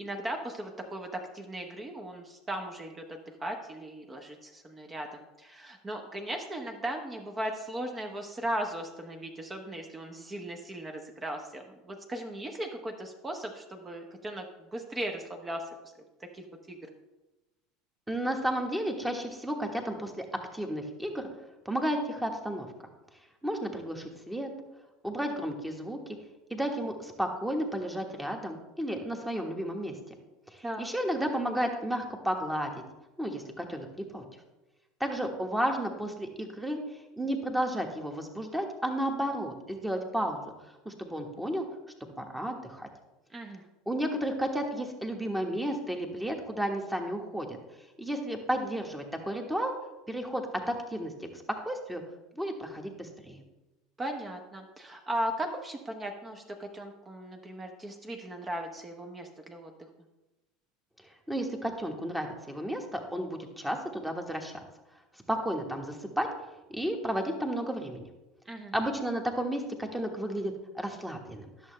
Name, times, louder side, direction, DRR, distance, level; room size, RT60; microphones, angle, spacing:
voice 1, 0.0-15.9 16.2-16.8 30.6-30.9 43.3-43.6 54.0-59.7 68.5-68.7, right 1 dB, 20° right, 4 dB, 1.0 m, -37 dB
voice 2, 18.1-20.2 20.5-21.3 21.6-22.7 23.4-24.5 25.0-26.2 26.5-29.9 30.5-32.7 33.2-34.2 35.0-36.8 37.2-40.5 40.8-41.7 42.2-42.9 43.9-47.6 48.0-49.7 50.1-52.0 52.3-53.4 61.3-64.6 65.3-66.3 66.7-68.0 68.7-71.7, equal, 5° right, 3 dB, 1.4 m, -32 dB
11.0 x 6.4 x 3.2 m, 1.1 s
hypercardioid pair, 80°, 0 cm